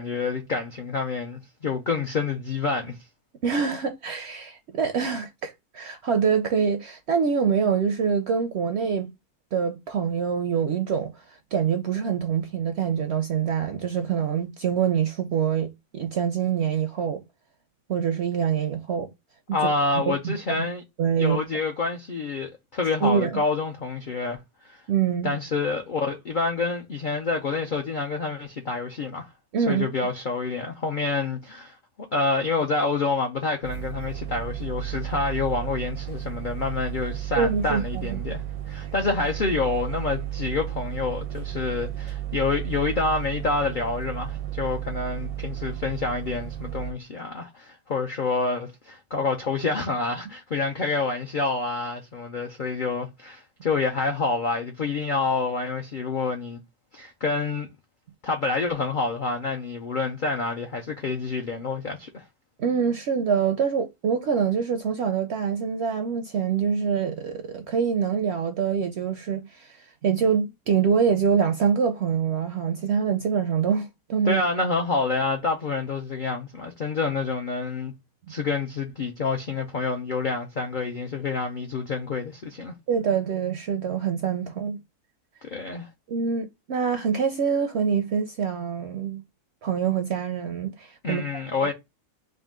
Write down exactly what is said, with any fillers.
觉感情上面有更深的羁绊。那好的，可以。那你有没有就是跟国内的朋友有一种感觉不是很同频的感觉？到现在，就是可能经过你出国将近一年以后，或者是一两年以后。啊、呃，我之前有几个关系特别好的高中同学，嗯，但是我一般跟以前在国内的时候，经常跟他们一起打游戏嘛，嗯、所以就比较熟一点。后面，呃，因为我在欧洲嘛，不太可能跟他们一起打游戏，有时差，也有网络延迟什么的，慢慢就散淡了一点点。但是还是有那么几个朋友，就是有有一搭没一搭的聊着嘛，就可能平时分享一点什么东西啊。或者说搞搞抽象啊，互相开开玩笑啊什么的，所以就就也还好吧，不一定要玩游戏。如果你跟他本来就很好的话，那你无论在哪里还是可以继续联络下去的。嗯，是的，但是我可能就是从小到大，现在目前就是可以能聊的，也就是也就顶多也就两三个朋友了哈，其他的基本上都。对啊，那很好的呀，大部分人都是这个样子嘛。真正那种能知根知底交心的朋友有两三个，已经是非常弥足珍贵的事情了。对的，对的，是的，我很赞同。对，嗯，那很开心和你分享朋友和家人。嗯，我也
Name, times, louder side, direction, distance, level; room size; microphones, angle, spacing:
voice 1, 0.0-3.0 19.5-20.8 21.2-24.4 24.6-24.8 25.2-29.3 29.7-31.8 32.1-56.6 56.9-57.7 58.2-62.2 74.3-77.9 78.3-82.7 85.4-85.9 91.0-91.7, left 4 dB, 65° left, 0.4 m, -27 dB
voice 2, 3.4-9.1 9.5-17.2 17.9-19.1 19.5-19.7 20.1-20.6 21.0-21.4 23.0-23.3 24.9-25.3 29.5-29.8 37.4-38.2 62.6-74.4 78.3-78.4 82.9-84.8 86.1-89.2 89.6-91.2, right 7 dB, 65° right, 0.6 m, -25 dB
sound 1, 33.6-46.9, right 13 dB, 85° right, 1.1 m, -33 dB
3.7 x 2.6 x 3.6 m
omnidirectional pair, 1.6 m